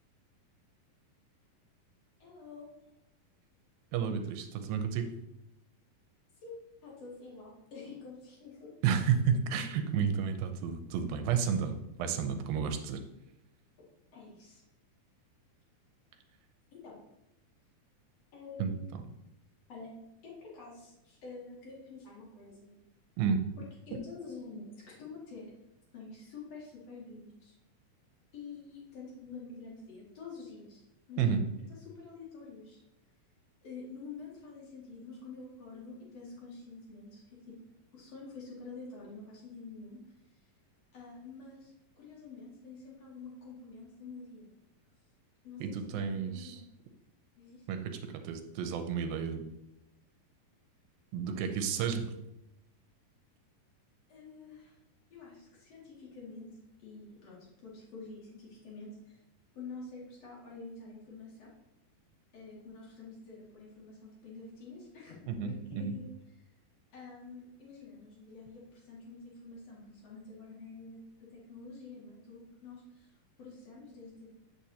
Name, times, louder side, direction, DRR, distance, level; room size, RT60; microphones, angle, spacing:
voice 1, 2.2-2.7 6.4-8.7 14.1-14.6 16.7-17.0 18.3-18.8 19.7-20.0 20.2-22.7 23.9-25.4 25.9-27.5 28.3-30.8 31.1-32.8 33.6-37.6 37.9-40.0 40.9-44.5 45.4-46.6 47.4-47.7 54.1-54.8 55.1-56.6 56.8-59.2 59.5-61.5 62.3-66.1 66.9-73.1 73.4-74.3, left 4 dB, 50° left, -5 dB, 3.0 m, -48 dB
voice 2, 3.9-5.1 8.8-13.0 18.6-18.7 23.2-23.4 31.2-31.4 45.6-46.6 47.7-49.4 51.1-52.1 65.3-65.9, right 7 dB, 85° right, 6 dB, 2.5 m, -31 dB
8.7 x 6.4 x 2.8 m, 0.86 s
omnidirectional pair, 4.1 m